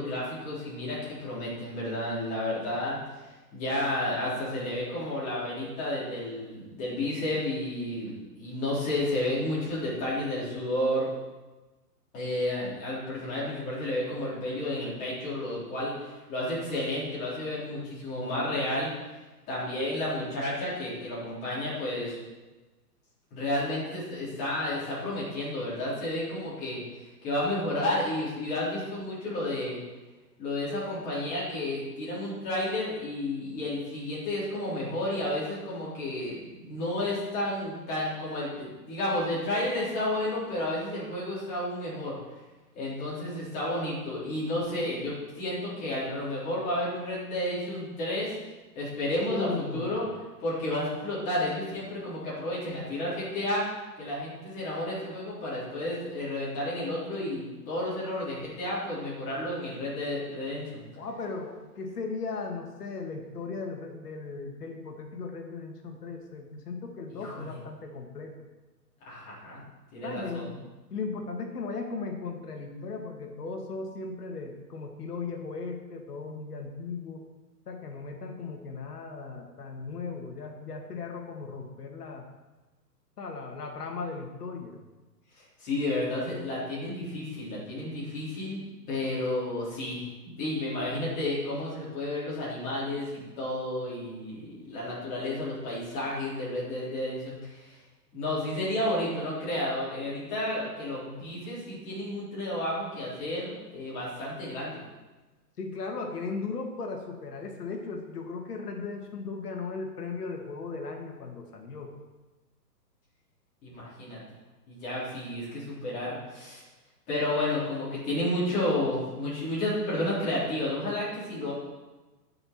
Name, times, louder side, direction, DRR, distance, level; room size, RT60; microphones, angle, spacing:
voice 1, 0.0-3.0 3.2-11.1 12.1-18.9 19.5-22.2 23.3-26.8 27.2-29.8 30.4-42.2 42.7-48.3 48.8-50.0 50.4-53.7 54.0-60.8 67.1-67.5 69.0-69.6 69.9-70.5 85.4-88.6 88.9-97.8 98.1-104.8 113.6-114.2 114.7-116.6 117.1-121.5, left 1 dB, 15° left, -8 dB, 3.8 m, -31 dB
voice 2, 49.2-49.9 60.9-68.4 70.0-70.5 70.9-77.3 77.7-82.3 83.2-84.8 105.6-111.9, left 4 dB, 65° left, 2 dB, 2.4 m, -37 dB
19.5 x 6.7 x 4.6 m, 1.2 s
hypercardioid pair, 170°, 49 cm